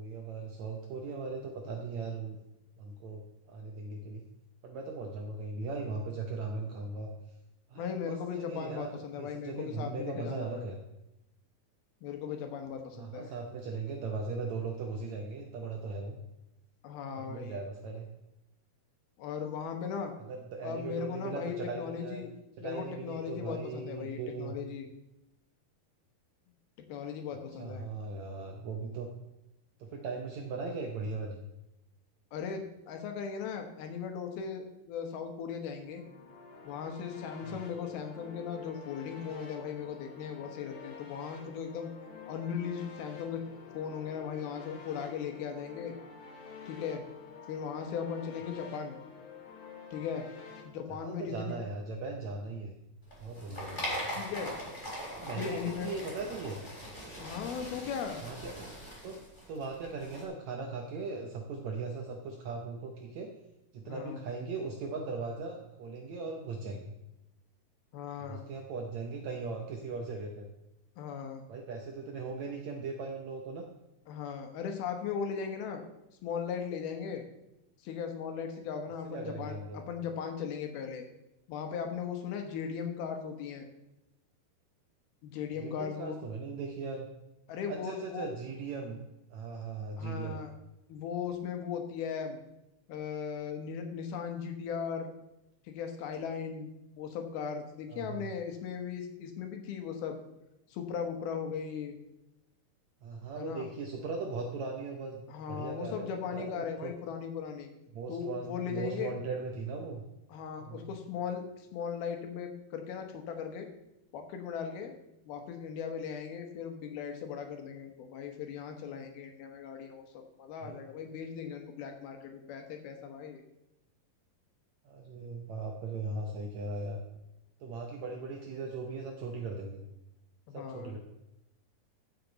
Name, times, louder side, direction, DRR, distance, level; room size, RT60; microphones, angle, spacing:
voice 1, 0.0-2.4 2.8-4.2 4.6-7.1 7.7-10.8 12.9-16.2 17.1-18.1 20.2-22.2 22.6-24.6 27.6-29.1 29.8-31.5 37.4-37.6 48.6-48.7 50.9-52.8 53.2-54.2 55.2-56.6 58.2-58.5 59.0-59.2 59.5-63.3 63.7-66.9 68.2-70.5 71.5-73.7 79.0-79.8 85.6-87.1 87.7-89.0 89.3-90.4 97.9-98.3 103.0-106.9 107.9-110.0 110.6-110.9 120.6-120.8 124.8-127.0 127.6-129.8 130.5-131.0, right 4 dB, 70° right, 1 dB, 1.7 m, -39 dB
voice 2, 7.8-10.7 12.0-13.3 16.8-17.6 19.2-20.1 20.6-22.3 22.6-24.9 26.8-27.8 32.3-36.0 36.6-41.9 42.3-43.4 43.7-45.9 46.7-47.0 47.5-49.0 49.9-50.3 50.6-51.6 54.1-54.5 55.4-55.9 57.2-58.2 63.9-64.2 67.9-68.4 71.0-71.4 74.1-75.8 76.2-77.2 77.8-81.1 81.5-83.7 85.2-86.2 87.5-88.3 90.0-90.5 90.9-92.4 92.9-95.1 95.7-96.7 97.0-100.2 100.7-102.0 103.4-103.7 105.3-107.7 108.1-109.1 110.3-113.7 114.1-114.9 115.3-123.4 130.5-131.0, left 7 dB, 80° left, 5 dB, 3.1 m, -38 dB
sound 1, 35.8-50.6, left 6 dB, 60° left, 2.8 m, -49 dB
sound 2, 53.1-60.2, equal, 15° left, 2.9 m, -41 dB
14.0 x 6.8 x 4.0 m, 0.90 s
omnidirectional pair, 4.3 m